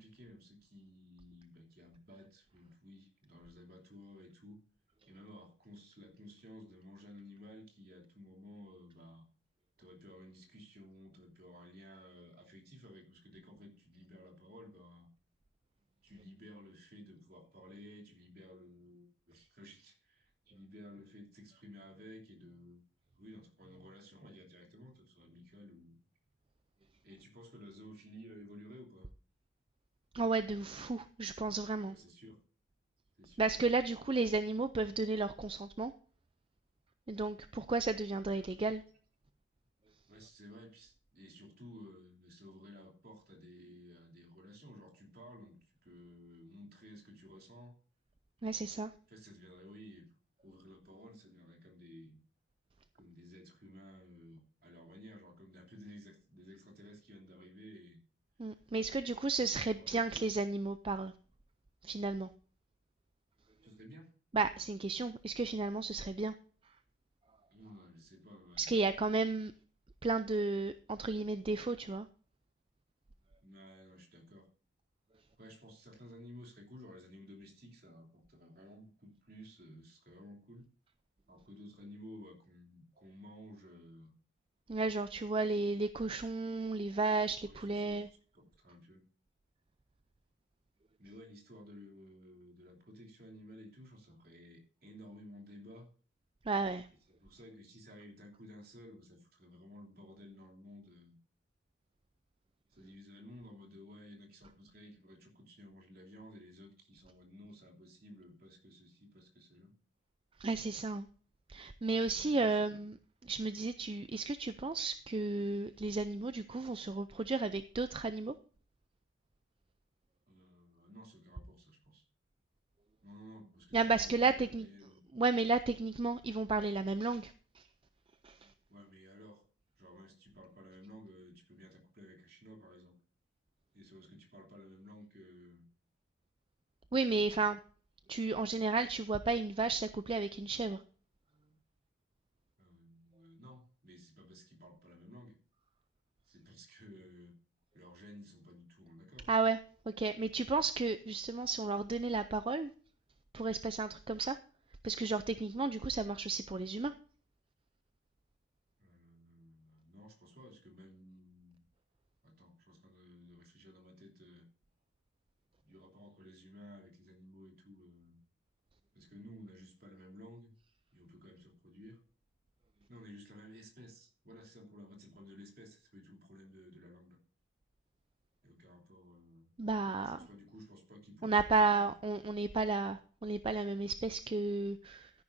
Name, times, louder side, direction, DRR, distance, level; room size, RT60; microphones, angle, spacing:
voice 1, 0.0-4.6 5.1-9.2 9.8-15.1 16.0-22.8 23.2-26.0 27.0-29.1 31.8-32.4 33.2-33.5 40.1-45.6 45.8-47.7 49.1-50.1 50.4-52.2 52.9-58.0 58.4-58.5 59.4-60.2 63.6-64.2 67.5-68.7 73.4-74.5 75.4-80.7 81.3-84.1 87.4-89.0 91.0-95.9 97.1-101.2 102.7-109.7 112.1-112.8 120.3-122.0 123.0-125.1 128.7-129.4 129.8-132.9 133.7-135.7 137.2-137.4 141.3-141.6 142.6-145.4 146.3-147.3 147.7-149.3 158.8-161.6 162.2-164.5 165.6-168.2 168.9-170.5 170.9-172.0 172.9-177.2 178.4-179.5 179.8-181.9, left 1 dB, 50° right, 1 dB, 3.1 m, -55 dB
voice 2, 30.1-31.9 33.4-35.9 37.1-38.8 48.4-48.9 58.4-61.1 61.8-62.3 64.3-66.3 68.6-69.5 70.0-72.1 84.7-88.1 96.5-96.9 110.4-111.1 111.5-113.0 113.2-118.4 123.7-124.7 125.1-127.7 128.2-128.5 136.9-137.6 138.1-140.8 149.3-149.6 149.9-152.7 153.3-154.4 154.8-156.9 179.6-180.2 181.2-185.1, right 3 dB, 25° right, 11 dB, 0.4 m, -33 dB
13.0 x 10.5 x 2.6 m, 0.42 s
head